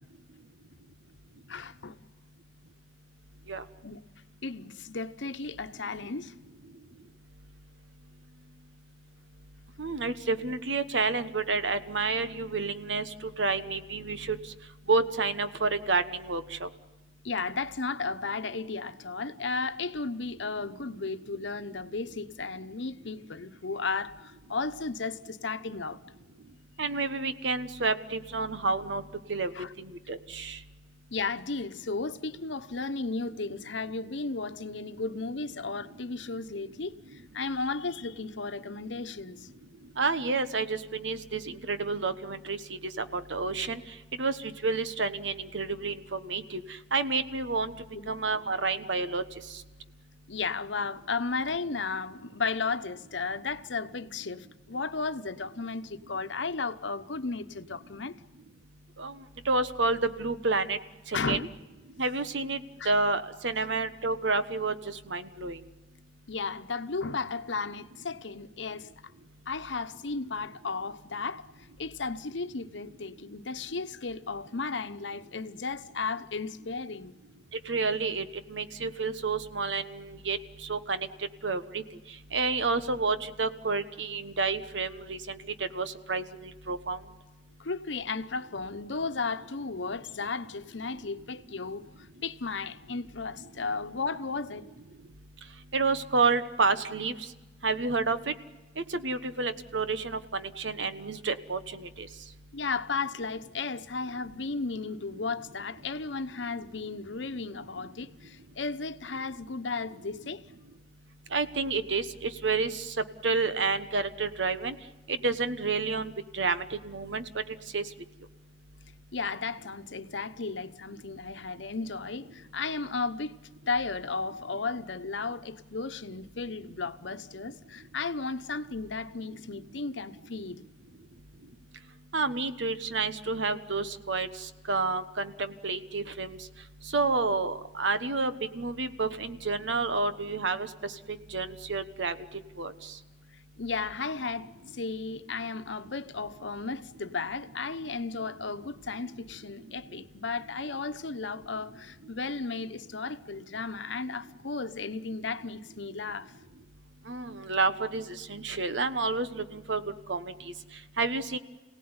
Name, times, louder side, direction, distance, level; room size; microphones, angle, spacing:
voice 1, 1.5-2.0 3.8-4.0 4.4-6.3 17.2-26.0 29.5-29.7 31.1-39.5 47.9-48.1 50.3-58.1 61.1-61.5 62.8-62.9 66.3-68.9 69.5-77.2 87.6-94.7 102.5-110.4 119.1-123.3 123.7-130.7 143.6-156.3, left 4 dB, 85° left, 1.0 m, -34 dB
voice 2, 9.8-13.0 13.4-14.4 14.9-16.7 26.8-29.0 29.3-29.5 30.1-30.6 40.0-42.6 43.1-43.8 44.2-46.6 46.9-47.7 48.1-49.2 59.0-59.1 59.5-60.8 61.3-61.4 62.0-64.7 65.1-65.6 77.7-78.2 78.5-80.4 80.7-81.1 81.4-81.8 82.3-85.4 85.7-87.0 95.7-97.1 97.6-98.2 98.9-102.1 111.3-112.9 113.2-114.7 115.1-117.2 117.7-117.8 132.1-134.3 134.7-136.4 136.9-140.7 141.1-142.1 142.6-142.7 157.1-159.8 160.1-160.3 161.0-161.4, right 3 dB, 85° right, 1.3 m, -29 dB
27.5 x 17.5 x 9.7 m
head